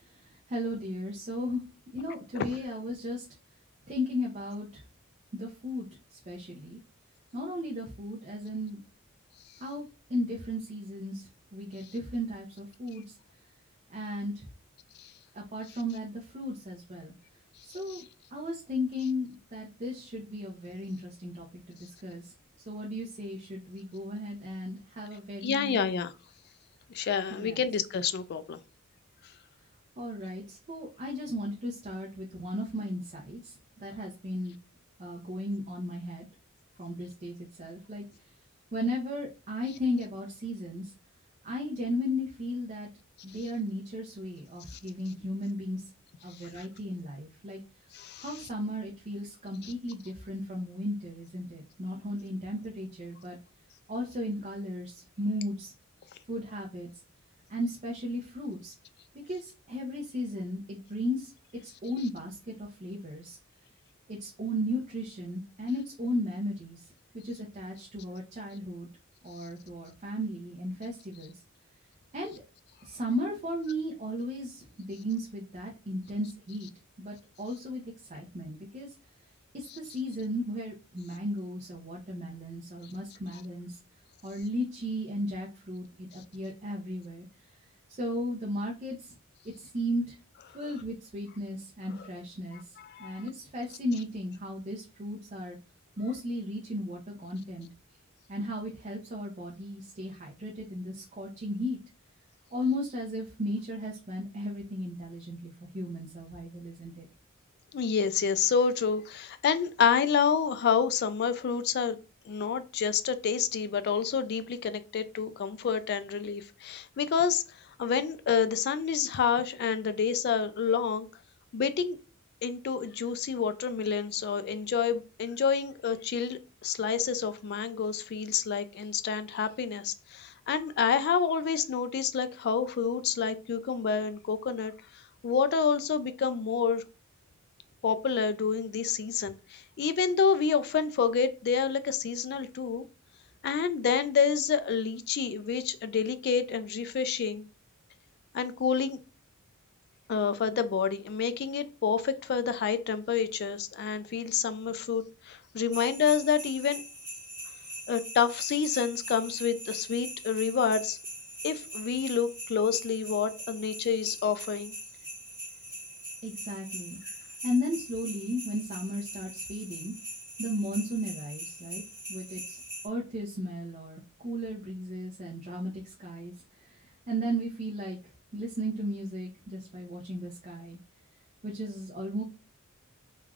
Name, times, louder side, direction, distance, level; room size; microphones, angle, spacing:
voice 1, 0.0-1.6 1.9-3.3 3.9-4.8 5.3-6.8 7.3-8.8 9.6-13.2 13.9-14.5 15.3-17.1 17.6-18.0 18.3-22.3 22.7-25.8 27.3-27.7 30.0-34.5 35.0-36.3 36.8-38.3 38.7-40.9 41.4-42.9 43.2-45.8 46.2-47.6 48.2-53.4 53.9-55.7 56.3-56.9 57.5-58.7 59.1-61.3 61.6-63.4 64.1-68.9 69.2-71.3 72.1-72.4 72.8-76.7 77.0-78.9 79.5-83.8 84.2-87.6 87.9-89.1 89.6-90.2 90.5-95.6 96.0-97.7 98.3-101.8 102.5-107.1 166.2-167.0 167.4-169.9 170.4-171.8 172.1-178.0 178.3-180.8 181.4-182.2, equal, 35° right, 0.5 m, -35 dB
voice 2, 25.4-26.1 26.9-28.6 44.7-44.8 47.9-48.2 92.8-93.2 107.7-112.0 112.3-117.4 117.8-121.1 121.5-122.0 122.4-134.7 135.2-136.8 137.8-142.8 143.4-147.5 148.3-149.0 150.1-156.8 157.9-161.0 161.4-164.7, left 6 dB, 50° left, 0.3 m, -28 dB
sound 1, 155.7-172.9, right 1 dB, 15° right, 1.3 m, -42 dB
3.2 x 2.2 x 2.3 m
head